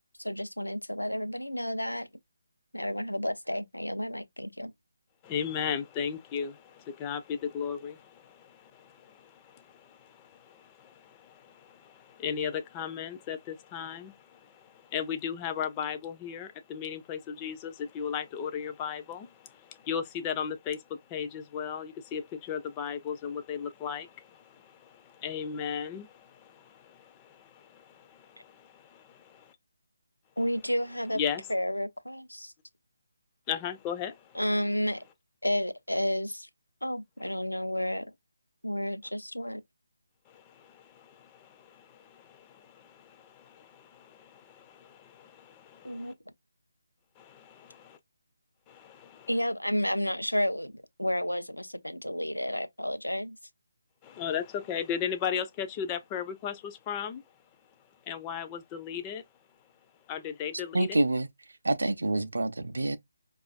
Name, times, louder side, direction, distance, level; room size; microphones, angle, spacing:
voice 1, 0.2-2.1 2.7-4.7 30.4-31.2 31.5-32.5 34.3-35.0 35.4-36.5 36.8-38.1 38.6-39.6 45.8-46.1 49.3-53.4, equal, 85° left, 0.5 m, -31 dB
voice 2, 5.2-29.5 31.1-31.4 33.5-34.4 40.3-46.1 47.2-48.0 48.7-49.3 54.0-57.2 58.1-59.2 60.1-60.9, left 8 dB, 15° left, 0.4 m, -36 dB
voice 3, 60.7-61.3 61.6-63.0, right 2 dB, 65° right, 0.4 m, -27 dB
4.8 x 2.4 x 2.4 m
figure-of-eight pair, 150°, 0 cm